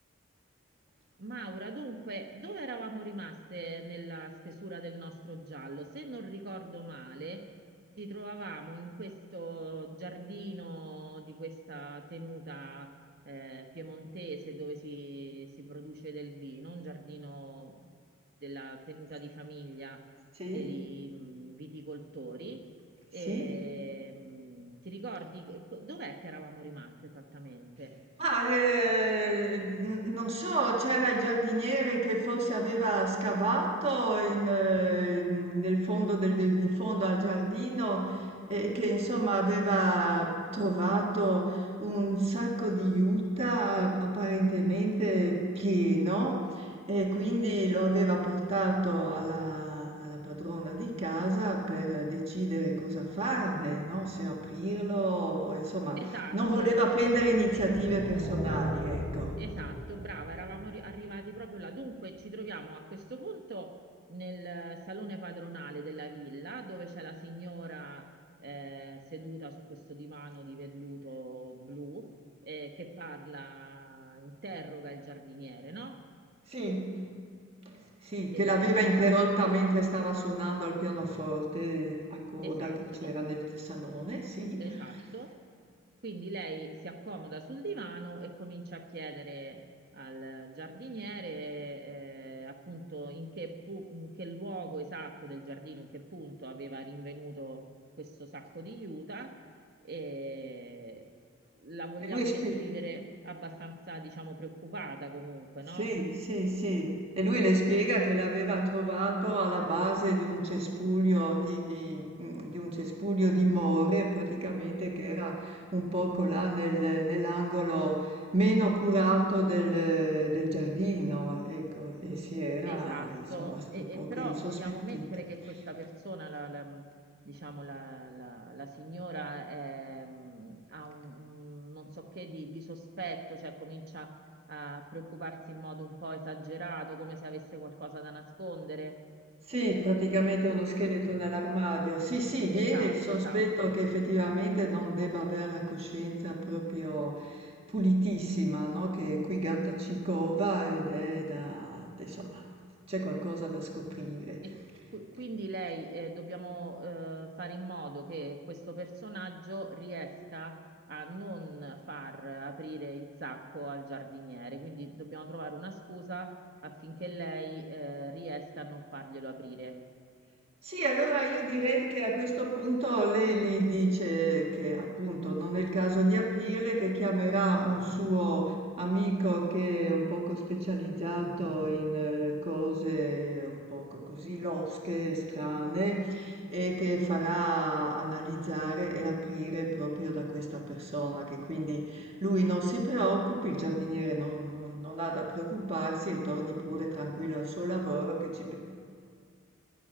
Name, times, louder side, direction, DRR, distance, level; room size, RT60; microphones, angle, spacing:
voice 1, 1.2-7.5 8.0-12.9 13.2-17.8 18.4-20.0 20.5-22.6 23.1-28.0 56.0-56.8 59.4-63.7 64.1-68.1 68.4-72.1 72.4-76.0 78.3-78.9 82.4-83.1 84.6-85.3 86.0-89.6 89.9-97.6 98.0-99.3 99.8-101.0 101.6-105.9 122.6-126.8 127.2-134.1 134.5-139.0 142.5-143.7 154.4-154.5 154.9-160.6 160.9-166.4 166.6-169.8, right 2 dB, 50° right, 4 dB, 1.1 m, -42 dB
voice 2, 28.2-56.0 56.3-59.3 76.5-76.9 77.7-82.7 83.0-84.6 102.0-102.5 105.7-123.6 123.9-125.0 139.5-152.4 152.9-154.4 170.6-198.5, right 1 dB, 30° right, 0 dB, 1.5 m, -30 dB
sound 1, 57.0-61.5, equal, 15° left, 1.8 m, -37 dB
11.5 x 10.5 x 8.6 m, 2.1 s
head